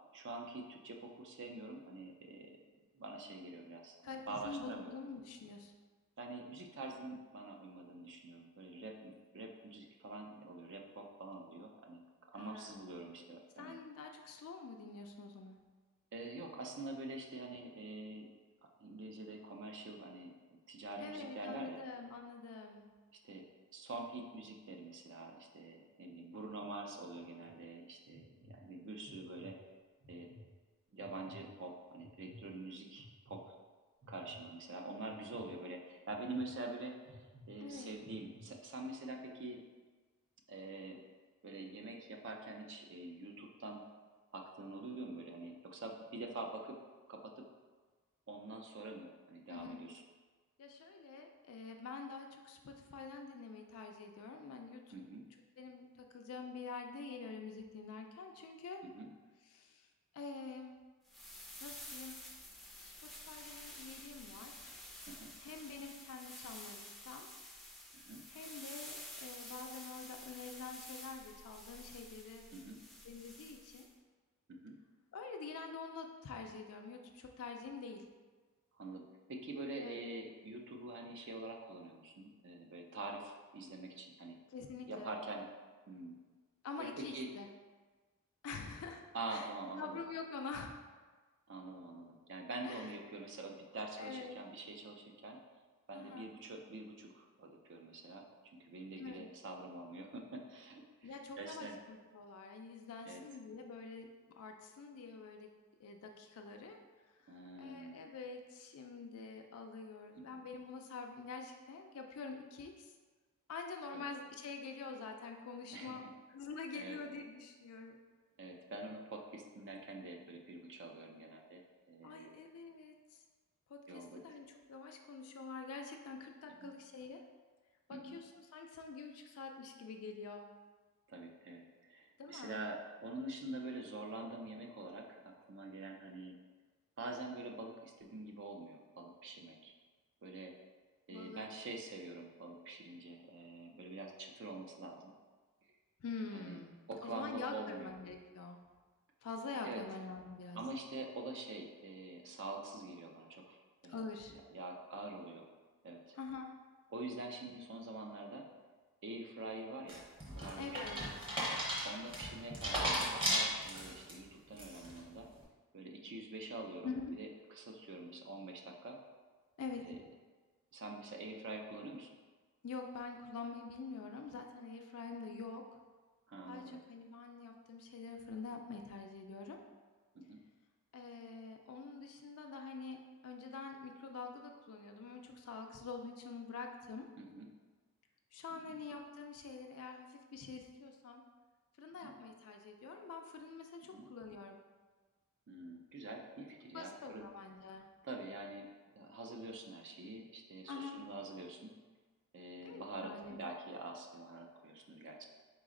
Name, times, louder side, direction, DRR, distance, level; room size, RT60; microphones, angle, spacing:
voice 1, 0.1-4.9 6.2-12.0 12.3-13.8 16.1-18.3 18.8-21.8 23.2-23.4 23.7-29.6 30.1-30.3 30.9-33.5 34.1-39.6 40.5-41.0 41.4-43.8 44.3-46.8 47.1-47.5 48.3-50.0 54.9-55.3 58.9-59.1 65.1-65.3 67.9-68.2 72.5-72.8 74.5-74.8 78.8-79.0 79.3-84.4 84.9-85.5 85.9-86.2 86.8-87.3 89.1-90.0 91.5-95.4 95.9-98.3 98.7-101.8 103.1-103.2 107.3-108.1 110.1-110.5 113.9-114.1 115.7-116.1 116.7-117.0 118.4-121.6 121.9-122.3 123.9-124.2 126.6-126.7 127.9-128.2 131.1-136.4 137.0-139.7 140.2-140.5 141.1-145.1 146.3-146.6 146.9-147.9 149.6-149.8 150.5-153.6 153.8-154.0 154.3-155.5 155.8-156.2 156.9-158.5 159.0-161.1 161.8-165.3 165.7-167.3 167.6-169.0 169.8-170.0 170.7-172.1 176.3-176.8 180.1-180.4 187.2-187.5 188.6-188.8 192.0-192.1 193.9-194.1 195.5-197.3 198.0-198.7 199.0-201.7 202.3-205.2, right 2 dB, 60° right, 2 dB, 0.5 m, -46 dB
voice 2, 4.0-5.7 12.4-13.1 13.6-15.6 21.0-22.9 37.6-38.0 49.5-49.8 50.6-54.8 55.6-58.8 59.5-59.9 60.1-60.8 61.6-62.2 62.8-64.7 65.4-67.3 68.3-72.4 73.0-73.9 75.1-78.1 79.8-80.0 84.5-85.1 86.6-87.5 88.4-89.0 89.3-89.5 89.8-90.8 92.6-92.9 94.0-94.4 95.9-96.3 99.0-99.3 101.0-105.5 105.8-106.8 107.2-112.9 113.5-118.0 122.0-123.2 123.7-127.2 127.9-130.5 132.2-132.6 141.1-141.5 146.0-146.8 147.0-148.6 149.2-150.6 153.9-154.4 156.2-156.5 160.6-161.0 166.8-167.1 169.6-170.0 172.6-175.8 176.5-179.6 180.9-187.1 188.3-191.2 191.8-194.6 196.7-197.9 200.7-201.0 202.6-203.4, left 4 dB, 90° left, 3 dB, 0.4 m, -47 dB
sound 1, 27.1-27.5 28.1-28.5 29.0-29.5 30.0-30.4 31.0-31.4 32.0-32.4 33.0-33.3 34.0-34.4 35.1-35.4 36.1-36.4 37.0-37.4 38.0-38.4, left 1 dB, 75° right, 1.2 m, -58 dB
sound 2, 61.1-73.9, left 1 dB, ahead, 0.4 m, -51 dB
sound 3, 159.9-164.1 164.6-165.0, equal, 25° right, 0.9 m, -36 dB
4.0 x 3.0 x 3.7 m, 1.4 s
head